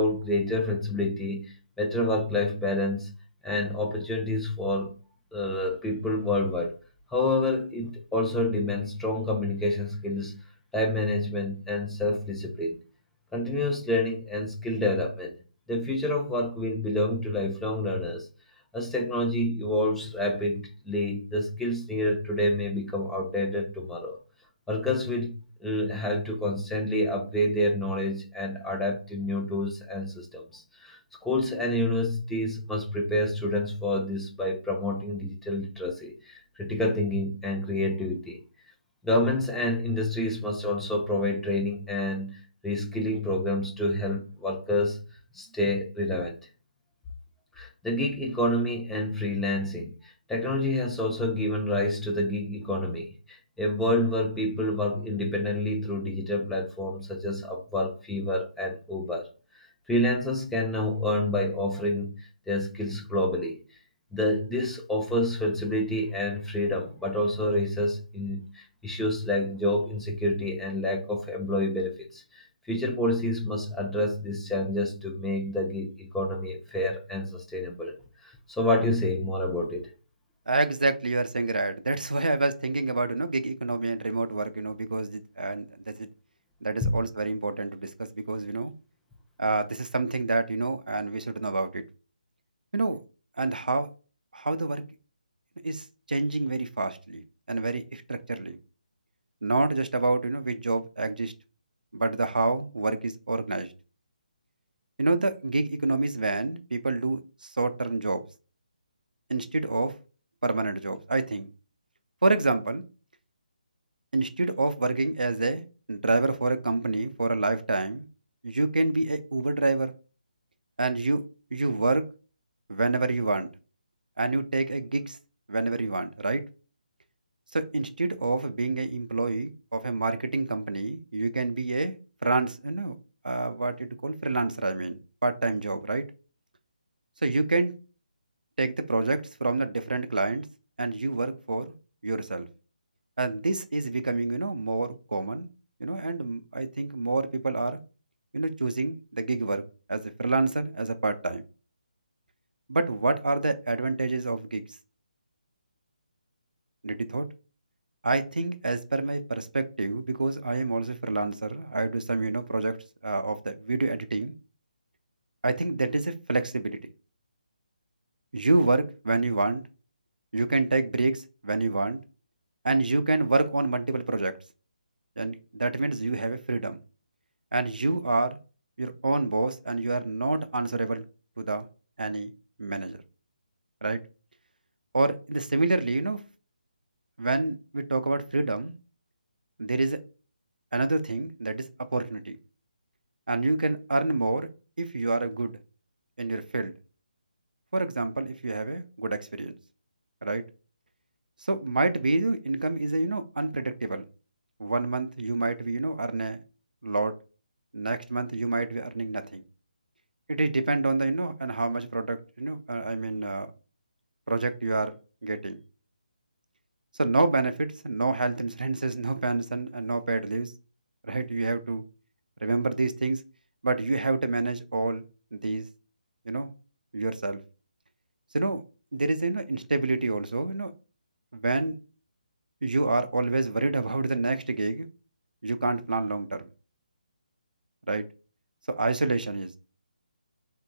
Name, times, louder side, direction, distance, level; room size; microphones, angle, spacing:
voice 1, 0.0-1.5 1.8-3.1 3.4-4.9 5.3-6.8 7.1-10.3 10.7-12.8 13.3-15.4 15.7-18.3 18.7-24.2 24.7-38.4 39.0-45.0 45.3-46.4 47.6-59.3 59.9-62.2 62.5-63.6 64.1-77.9 78.2-79.9 86.8-86.9, left 1 dB, 5° left, 0.5 m, -28 dB
voice 2, 80.5-86.1 86.6-88.7 89.4-91.8 92.7-93.0 93.4-93.9 94.3-94.8 95.6-97.2 97.5-98.6 99.4-101.3 101.9-103.7 105.0-108.2 109.3-109.9 110.4-111.5 112.2-112.8 114.1-118.0 118.4-119.9 120.8-121.2 121.5-122.0 122.7-123.5 124.2-125.2 125.5-126.4 127.5-132.9 133.2-134.9 135.2-136.0 137.2-137.7 138.6-140.4 140.8-141.7 142.0-142.5 143.2-145.5 145.8-147.8 148.3-149.6 149.9-151.4 152.7-154.6 156.8-157.3 158.0-162.7 163.0-164.3 165.4-166.8 168.3-169.6 170.3-172.0 172.6-174.3 175.2-176.8 177.5-178.4 178.8-181.0 181.4-181.7 182.0-182.3 182.6-183.0 183.8-184.0 184.9-186.2 187.2-188.7 189.6-190.0 190.7-191.6 191.9-192.4 193.3-194.5 194.8-195.6 196.2-196.7 197.7-199.6 200.2-200.4 201.5-204.1 204.6-206.4 206.8-207.1 207.7-209.4 210.3-213.5 214.3-215.0 215.2-215.6 217.0-220.5 221.0-221.8 222.4-223.2 223.6-225.0 225.3-225.7 226.3-226.5 226.9-227.4 228.3-228.6 228.9-230.7 231.3-231.8 232.6-234.9 235.4-236.4 237.9-238.0 238.8-239.5, right 3 dB, 80° right, 0.5 m, -27 dB
3.6 x 2.7 x 2.3 m
figure-of-eight pair, 150°, 5 cm